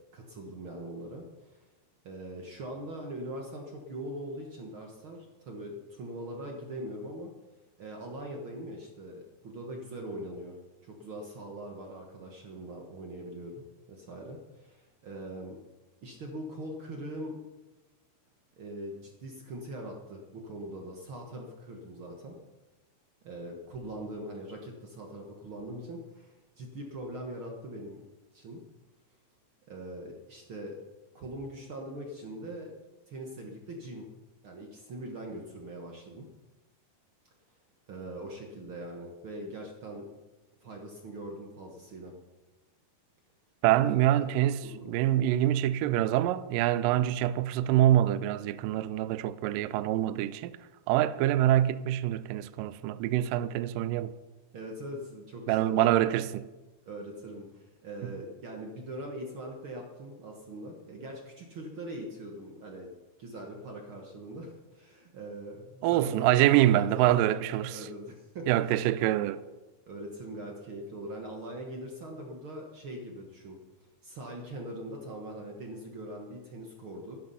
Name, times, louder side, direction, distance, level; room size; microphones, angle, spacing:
voice 1, 0.1-1.7 2.0-7.3 7.8-10.6 10.8-13.6 13.9-15.6 16.0-17.4 18.6-22.3 23.2-28.0 28.3-28.6 29.7-30.8 31.1-32.7 33.1-34.1 34.4-36.2 37.9-40.1 40.6-42.2 43.8-44.2 44.6-44.9 54.5-55.8 56.9-62.9 63.2-67.3 67.7-68.8 69.9-73.6 74.0-77.2, right 1 dB, 70° right, 1.2 m, -42 dB
voice 2, 43.6-44.6 44.9-50.6 50.9-54.1 55.5-56.4 65.8-67.9 68.5-69.4, right 13 dB, 85° right, 2.0 m, -25 dB
12.0 x 12.0 x 5.6 m
omnidirectional pair, 4.5 m